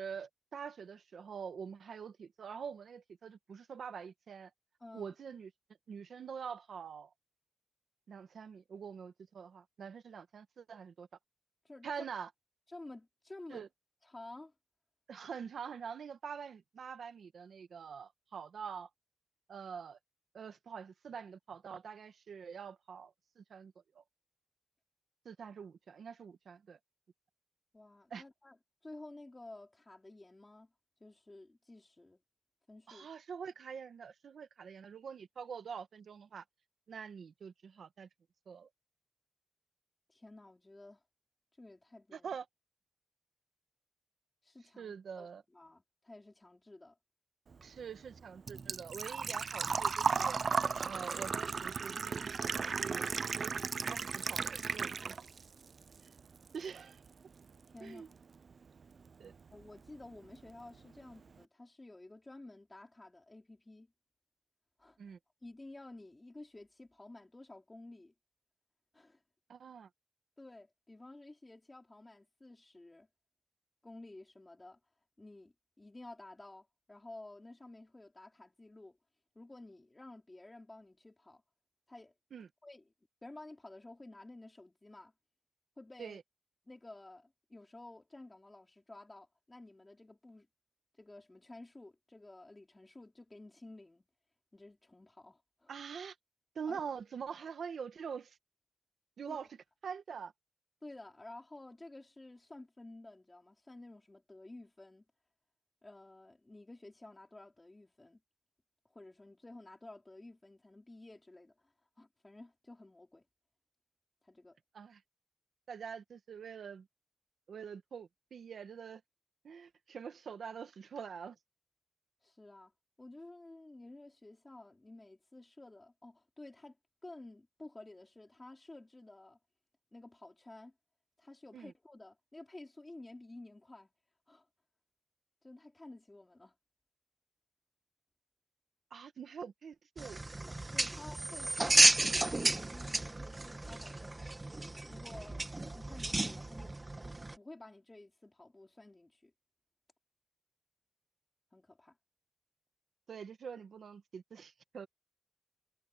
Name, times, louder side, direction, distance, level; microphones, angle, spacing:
voice 1, 0.0-4.5 4.9-5.5 5.9-7.1 8.1-11.1 11.8-12.3 13.5-13.7 15.1-18.9 19.5-20.0 20.3-24.0 25.2-26.8 28.1-28.2 32.9-36.4 36.9-38.1 38.5-38.7 42.1-42.4 44.8-45.4 47.6-50.4 50.8-53.1 53.4-53.5 53.8-55.1 56.5-57.0 57.8-58.1 59.2-59.3 65.0-65.2 69.5-69.9 82.3-82.5 86.0-86.2 95.7-96.1 96.5-98.4 99.2-99.5 99.8-100.3 114.7-115.0 115.7-116.9 117.5-119.0 119.4-121.3 131.5-131.7 138.9-140.2 153.1-154.9, right 6 dB, 90° right, 1.6 m, -45 dB
voice 2, 4.8-5.1 11.6-12.1 12.7-13.6 14.0-14.5 27.7-30.7 31.0-32.2 32.7-33.1 40.1-41.0 41.6-42.3 44.4-47.0 57.7-58.1 59.5-63.9 64.8-65.2 65.4-68.1 68.9-69.2 70.4-73.1 73.8-74.8 75.2-79.0 79.4-81.4 81.9-82.1 82.6-82.8 83.2-85.1 85.8-86.2 86.7-90.5 91.0-94.0 94.5-95.7 96.7-96.8 99.3-99.5 100.8-105.0 105.8-108.2 108.9-113.2 114.2-114.6 122.2-122.7 123.0-126.8 127.0-129.4 129.9-130.7 131.2-133.9 134.3-134.5 135.4-136.5 140.7-144.4 144.9-146.8 147.3-149.3 151.5-152.0, left 2 dB, 20° left, 3.6 m, -53 dB
Engine / Trickle dribble / Fill (with liquid), 47.5-55.5 55.8-56.8 57.1-57.2 59.1-59.2 59.3-59.7 60.1-60.2 60.4-60.5, right 5 dB, 55° right, 0.4 m, -35 dB
sound 1, 140.0-147.3, right 2 dB, 20° right, 1.2 m, -32 dB
wide cardioid pair, 135°, 0 cm